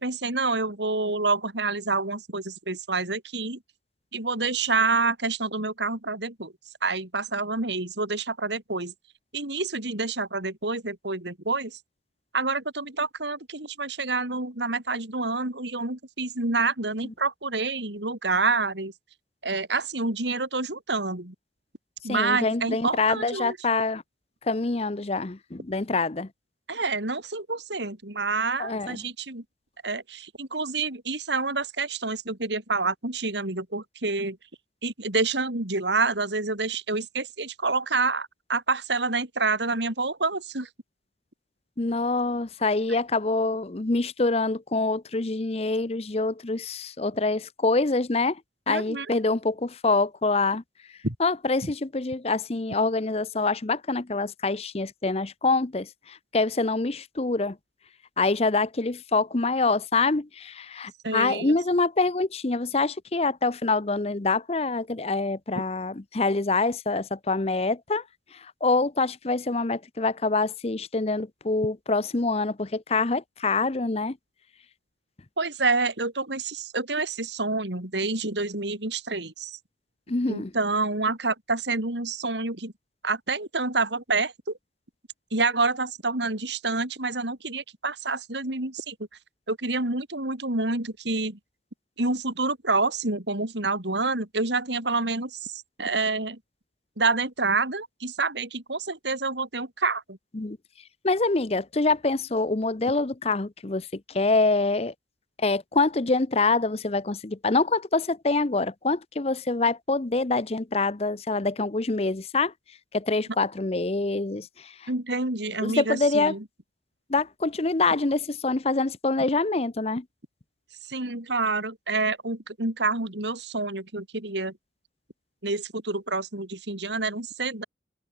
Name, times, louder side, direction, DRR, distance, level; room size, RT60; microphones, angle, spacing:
voice 1, 0.0-3.6 4.1-6.5 6.8-8.9 9.3-11.8 12.3-18.9 19.4-21.3 22.0-23.6 26.7-29.4 29.8-34.4 34.8-40.7 48.7-49.2 51.0-51.2 51.6-51.7 61.0-61.6 75.4-79.6 80.3-82.7 83.0-84.3 85.3-89.0 89.5-91.4 92.0-96.4 97.0-100.2 114.9-116.4 120.9-124.5 125.4-127.6, right 3 dB, 80° right, 3.7 m, -28 dB
voice 2, 22.1-24.0 24.5-26.3 28.6-29.0 41.8-48.4 48.7-50.6 51.2-57.6 58.2-68.0 68.6-74.2 80.1-80.5 100.3-100.6 101.0-103.9 104.1-104.9 105.4-112.5 112.9-114.5 115.6-116.3 117.1-120.0, left 3 dB, 35° left, 0.7 m, -25 dB
open air
head